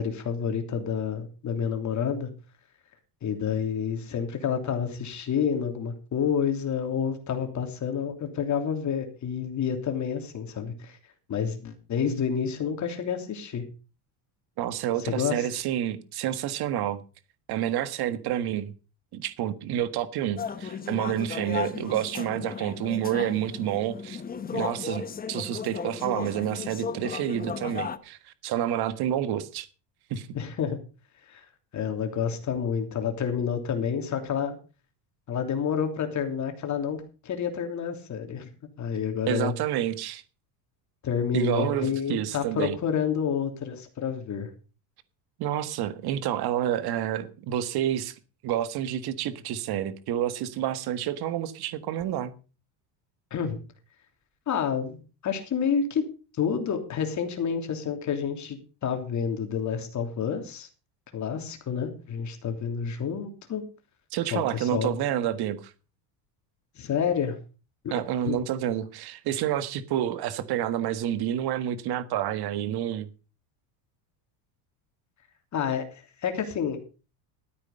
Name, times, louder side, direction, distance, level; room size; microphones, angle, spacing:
voice 1, 0.0-2.3 3.2-11.0 11.3-13.6 15.1-15.4 30.3-30.8 31.3-31.4 31.7-34.5 35.3-38.5 38.8-39.5 41.0-44.5 53.3-53.6 54.5-56.1 56.4-60.7 61.1-63.6 64.3-65.0 66.7-67.3 67.8-68.0 68.3-68.4 75.5-76.8, left 7 dB, 35° left, 3.1 m, -29 dB
voice 2, 14.6-17.0 17.5-18.7 19.1-24.2 24.5-29.7 30.1-30.3 39.3-40.2 41.3-42.8 45.4-48.1 48.4-52.3 64.1-65.7 67.9-73.1, right 11 dB, 50° right, 1.6 m, -29 dB
sound 1, 20.4-28.0, left 6 dB, 20° left, 0.9 m, -35 dB
13.5 x 9.5 x 5.3 m
supercardioid pair, 125°, 48 cm